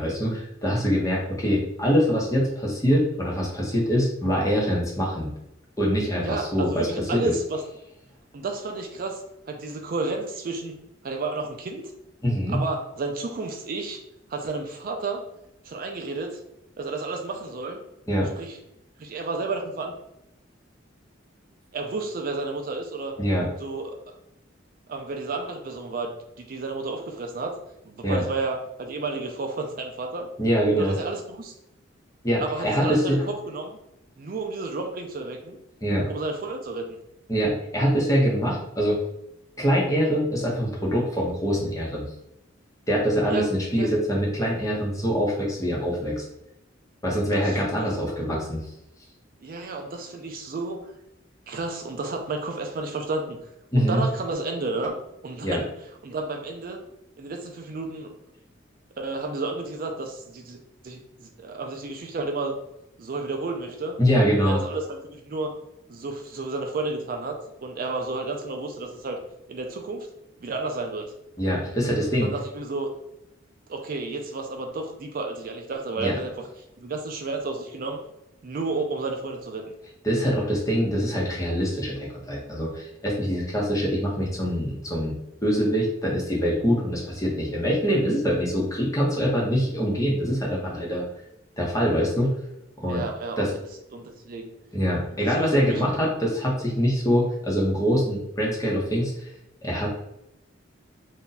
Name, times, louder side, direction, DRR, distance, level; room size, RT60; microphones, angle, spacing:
voice 1, 0.0-5.3 5.8-7.3 12.2-12.6 18.1-18.3 23.2-23.5 28.0-28.2 30.4-31.0 32.2-33.2 35.8-36.1 37.3-39.0 39.6-42.1 42.9-46.2 47.0-48.6 53.7-54.0 55.4-55.6 64.0-64.6 71.4-72.3 76.0-76.2 80.0-85.2 85.4-91.0 91.6-92.3 92.8-93.0 93.4-93.5 94.7-99.3 99.6-99.9, equal, 15° left, -3 dB, 0.8 m, -24 dB
voice 2, 6.2-7.6 8.3-9.2 9.5-10.8 11.0-11.8 12.5-14.0 14.3-15.2 15.6-16.4 16.8-17.8 18.4-18.6 19.0-19.9 21.7-23.2 23.6-24.0 24.9-26.1 26.4-27.6 27.8-30.3 30.8-31.5 32.4-33.8 34.2-35.6 36.1-36.9 43.3-43.5 43.8-43.9 47.3-47.6 48.2-48.5 49.4-50.9 51.5-53.4 53.8-54.9 55.2-55.7 56.0-56.8 57.2-58.1 59.0-60.6 60.8-62.6 63.0-64.0 64.4-64.8 65.1-65.5 65.9-69.2 69.5-70.1 70.4-71.1 72.2-72.9 73.7-76.3 76.8-78.0 78.4-79.6 92.9-93.5 93.9-94.5 95.2-95.8, right 3 dB, 45° right, 3 dB, 0.4 m, -31 dB
2.6 x 2.2 x 3.8 m, 0.83 s
head